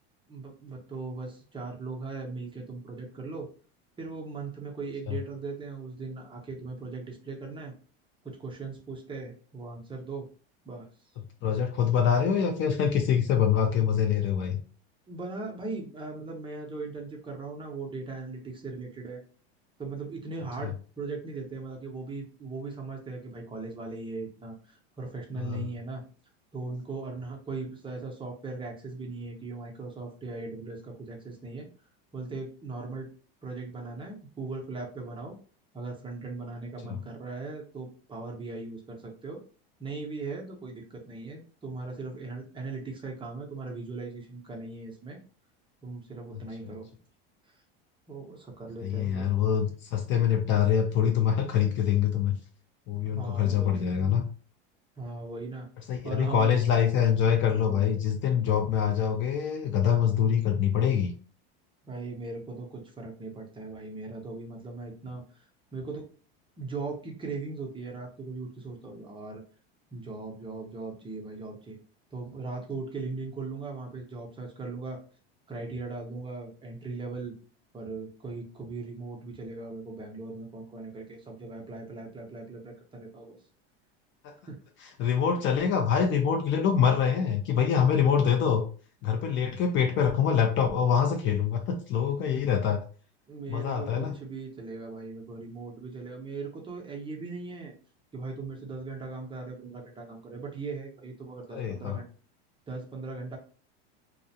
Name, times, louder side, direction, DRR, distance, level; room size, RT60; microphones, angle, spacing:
voice 1, 0.3-3.5 4.0-7.7 8.2-10.3 10.6-10.9 15.1-19.2 19.8-26.0 26.5-31.7 32.1-33.1 33.4-35.4 35.7-39.4 39.8-45.2 45.8-46.9 47.5-47.6 48.1-49.3 53.1-53.8 55.0-55.7 56.0-56.5 57.5-57.9 61.9-65.4 65.7-66.1 66.6-69.4 69.9-71.8 72.1-75.0 75.5-77.3 77.7-83.4 84.5-84.6 85.3-85.7 93.3-97.7 98.1-102.1 102.7-103.4, right 3 dB, 15° right, 0 dB, 0.6 m, -39 dB
voice 2, 11.4-14.6 20.6-20.7 25.4-25.7 36.8-37.0 48.8-52.4 52.9-54.2 55.9-61.1 84.2-84.3 85.0-88.6 89.0-92.8 93.5-94.1 101.5-102.0, left 8 dB, 40° left, 5 dB, 0.4 m, -25 dB
2.4 x 2.0 x 2.7 m, 0.40 s
supercardioid pair, 110°, 31 cm